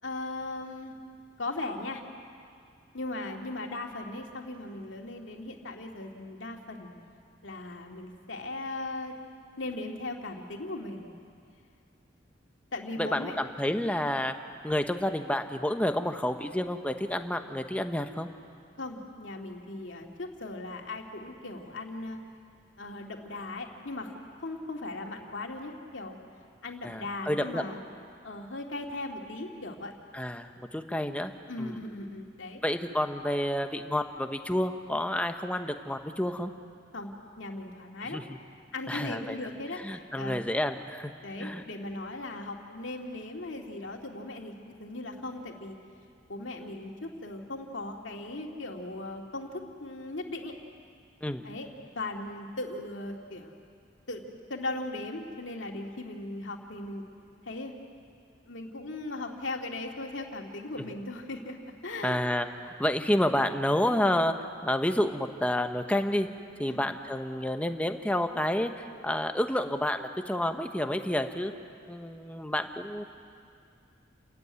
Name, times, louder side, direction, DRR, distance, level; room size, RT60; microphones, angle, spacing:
voice 1, 0.0-0.9 1.4-2.0 2.9-6.9 7.4-9.1 9.6-11.1 12.7-13.4 18.8-22.2 22.8-26.2 26.6-27.8 28.2-29.9 31.5-32.6 36.9-38.2 38.7-40.5 41.2-44.5 44.8-45.8 46.3-50.5 51.4-51.7 52.0-53.5 54.1-57.1 57.4-57.7 58.5-62.2 66.7-66.9, left 2 dB, 75° left, 2 dB, 2.3 m, -38 dB
voice 2, 13.0-14.3 14.6-18.3 26.8-27.6 30.1-31.3 31.6-31.8 32.6-36.5 38.1-38.2 38.9-39.3 39.8-41.1 41.4-41.6 51.2-51.4 62.0-64.3 64.6-66.3 66.6-71.5 71.9-73.0, left 1 dB, 5° left, 6 dB, 1.0 m, -29 dB
29.0 x 14.0 x 9.6 m, 2.4 s
head